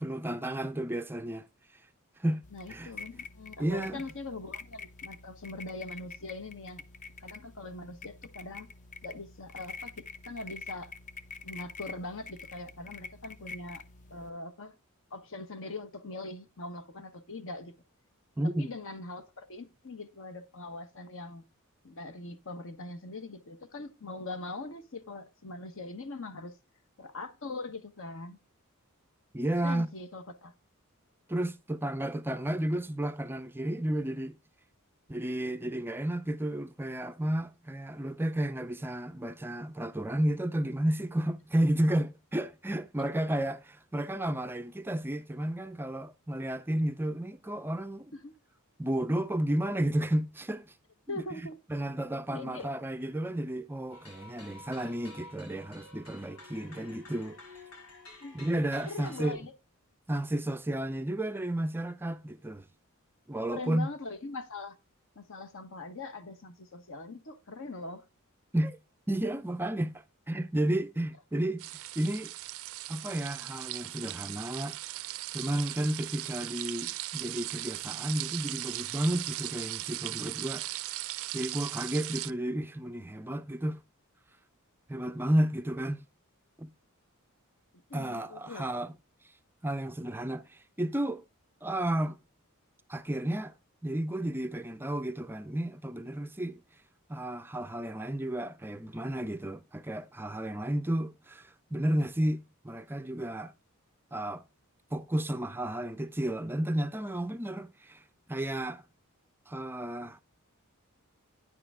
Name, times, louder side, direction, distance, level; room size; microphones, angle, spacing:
voice 1, 0.0-1.5 2.2-2.4 2.7-2.9 3.6-4.0 18.4-18.7 29.3-29.9 31.3-34.4 35.1-48.1 48.8-50.7 51.1-51.2 51.7-57.4 58.3-59.5 60.1-62.7 63.3-63.9 68.5-68.8 69.1-71.7 72.0-72.3 72.9-75.0 75.3-80.9 81.3-83.8 84.9-86.0 86.6-86.7 87.9-88.9 89.2-89.3 89.6-91.2 91.6-92.2 92.9-93.5 93.8-96.6 97.1-103.5 104.1-104.4 104.9-108.0 108.3-108.8 109.5-110.2, right 1 dB, 10° right, 0.4 m, -32 dB
sound 1, 2.4-14.3, left 4 dB, 35° left, 0.7 m, -47 dB
voice 2, 2.5-6.8 7.2-8.7 9.0-10.9 11.4-13.8 14.1-14.7 15.1-17.7 18.6-21.4 21.8-26.6 27.0-28.4 29.6-30.5 43.0-43.1 48.1-48.3 51.1-51.6 52.3-52.7 58.2-58.4 58.8-59.5 63.5-64.8 65.1-68.0 87.9-88.6, left 2 dB, 65° left, 1.2 m, -42 dB
sound 2, 53.9-59.3, left 2 dB, 85° left, 6.5 m, -51 dB
sound 3, 71.6-82.3, right 16 dB, 70° right, 0.5 m, -38 dB
9.9 x 6.8 x 3.6 m
head